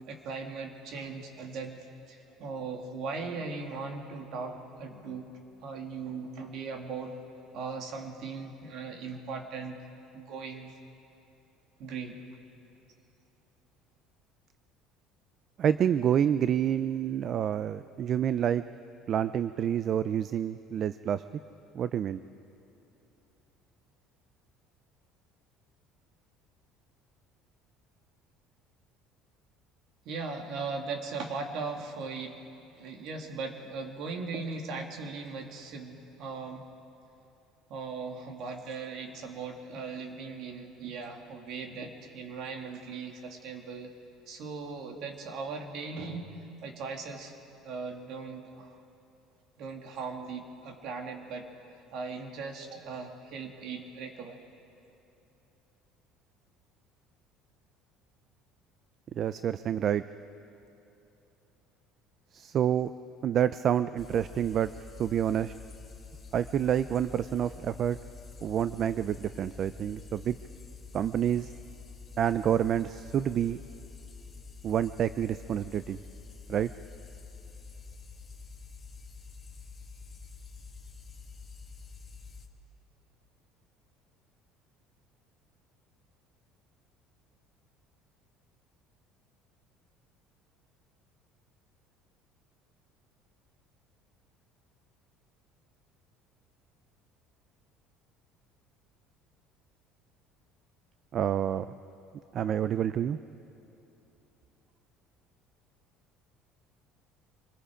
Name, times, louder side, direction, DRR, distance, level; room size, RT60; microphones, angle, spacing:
voice 1, 0.1-5.3 5.6-7.1 7.5-9.9 10.1-10.7 11.8-12.2 30.1-32.4 32.8-36.6 37.7-43.9 44.3-46.3 46.6-47.4 47.6-48.8 49.6-51.5 51.9-54.4, right 4 dB, 55° right, 3 dB, 2.2 m, -38 dB
voice 2, 15.6-18.6 19.1-21.2 21.7-22.2 59.2-60.0 62.3-62.9 63.2-64.7 65.0-65.5 66.3-68.0 68.4-70.4 70.9-71.5 72.2-73.6 74.6-76.0 76.5-76.7 101.1-101.7 102.3-103.2, right 9 dB, 40° right, 14 dB, 0.4 m, -28 dB
sound 1, 64.0-82.5, left 4 dB, 20° left, 1.6 m, -47 dB
25.5 x 20.5 x 5.0 m, 2.9 s
cardioid pair, 145°, 0 cm